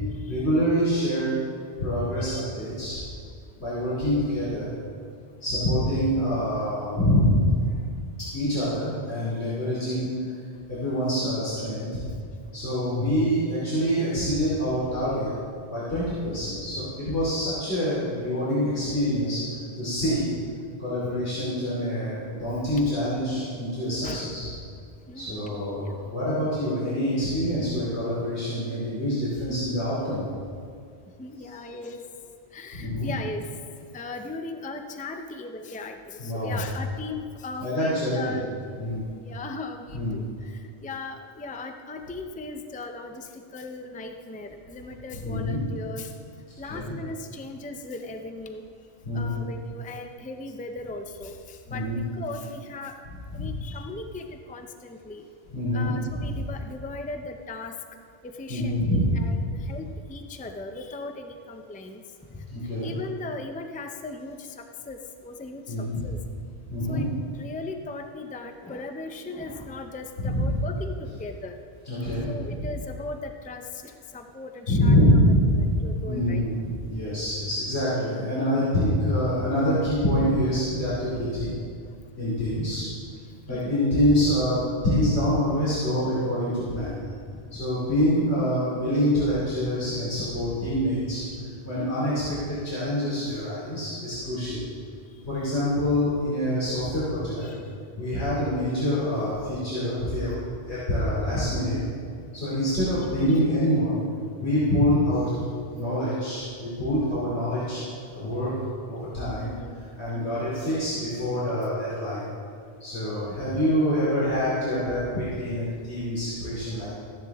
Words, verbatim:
regularly share progress updates by working together, supporting uh, each other, and leveraging everyone's uh, strength. So we actually exceeded our target by twenty percent. So it was such a rewarding experience to see collaboration turn a daunting challenge into a success. So what about you? Any experience where collaboration made a huge difference in the outcome? Yeah, yes. Yeah, yes. Uh, during a charity event, yeah, I think so. Yeah, Wow, our team uh, I like faced, charity. uh, Mm, yeah, me too. mm, Yeah, yeah, our, our team faced a logistical nightmare, limited volunteers, last minute changes in revenue, uh, venue, and heavy weather also. But because we have we communicated constantly, uh, so we divi- divided the task efficiently and helped each other without any complaints. okay. Even the event has a huge success, was a huge success. So it really taught me that collaboration is not just about working together. So it Okay. is about the trust, support, and shared commitment to a goal, right? Yes, yes, exactly. And I think uh, another key point is adaptability in teams. Like in teams, uh, things don't always go according to plan. So being uh, willing to adjust and support teammates when unexpected challenges arise is crucial. For example, in a software project, we had a major uh, feature fail at the last minute. So instead of blaming anyone, we pulled out knowledge, we pulled our knowledge, our work, our time, and got it fixed before the deadline. So have you ever had to adapt quickly in a team situation like?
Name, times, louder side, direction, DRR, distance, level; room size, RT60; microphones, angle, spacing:
voice 1, 0.3-1.3 1.8-3.0 3.6-4.7 5.4-7.7 8.2-10.3 10.7-12.0 12.5-15.3 15.7-19.4 19.8-20.3 20.8-24.5 25.1-30.3 32.7-33.1 36.2-36.6 37.6-38.3 38.8-39.0 39.9-40.2 45.2-45.6 46.7-46.9 49.0-49.4 51.7-52.0 53.3-53.5 55.5-56.3 58.5-59.6 62.5-62.9 65.7-66.0 66.7-67.0 70.2-70.5 71.9-72.3 74.7-75.6 76.0-81.5 82.2-82.9 83.5-84.6 84.8-87.1 87.5-91.2 91.6-94.6 95.2-97.5 97.9-100.4 100.7-101.8 102.3-104.0 104.4-105.3 105.7-107.8 108.1-108.5 108.9-109.5 110.0-112.2 112.8-116.9, equal, 90° left, -10 dB, 3.1 m, -25 dB
voice 2, 25.1-25.4 25.8-25.9 31.2-32.0 32.5-33.5 33.9-38.6 39.2-46.1 46.6-48.6 49.1-53.0 53.3-55.2 55.7-57.7 58.2-62.0 62.3-62.4 62.8-66.2 66.9-67.1 67.3-71.6 72.3-75.0 75.6-76.5 82.7-82.9 83.5-83.8 87.3-87.4 91.3-91.4 95.8-95.9 97.4-97.6 101.3-101.6 102.7-102.8 103.3-103.4 109.4-109.8 110.1-110.4 113.1-113.3, left 3 dB, 10° left, 5 dB, 0.5 m, -38 dB
14.5 x 10.5 x 3.6 m, 2.2 s
omnidirectional pair, 1.1 m